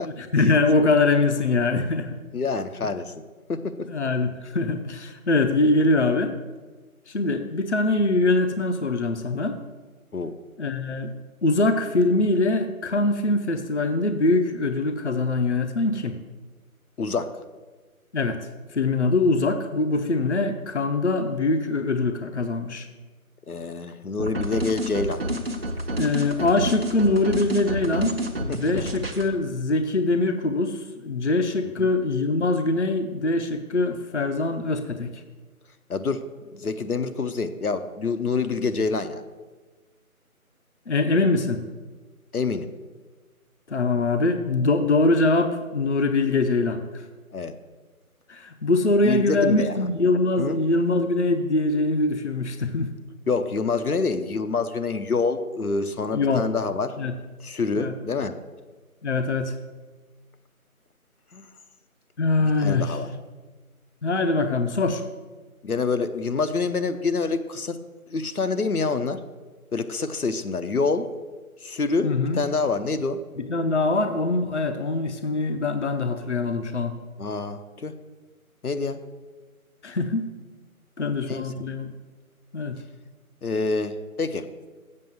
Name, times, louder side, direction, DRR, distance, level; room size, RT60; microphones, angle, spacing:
voice 1, 0.2-2.2 3.8-6.3 7.1-9.6 10.6-11.1 11.4-16.1 18.1-18.4 18.7-22.9 26.0-35.1 40.9-41.6 43.7-46.8 48.3-52.9 56.1-56.5 57.0-57.1 57.7-57.9 59.0-59.5 62.2-63.0 64.0-65.0 72.0-72.4 73.4-77.0 79.8-80.3 81.0-81.9 82.5-82.8, left 2 dB, 50° left, 8 dB, 0.7 m, -23 dB
voice 2, 2.3-3.1 3.5-3.9 10.1-10.3 17.0-17.3 23.5-25.2 28.5-28.6 31.8-31.9 35.9-36.3 36.5-39.2 42.3-42.7 47.3-47.5 49.0-49.8 50.4-50.6 53.3-57.0 57.4-58.4 61.3-61.5 62.4-63.1 65.6-67.8 68.1-69.2 69.7-71.1 71.6-73.2 77.2-77.9 78.6-79.0 81.3-81.5 83.4-84.5, left 4 dB, 80° left, 9 dB, 0.9 m, -26 dB
sound 1, 24.2-29.3, equal, 45° right, 0.9 m, -29 dB
7.6 x 6.9 x 7.9 m, 1.3 s
figure-of-eight pair, 170°, 44 cm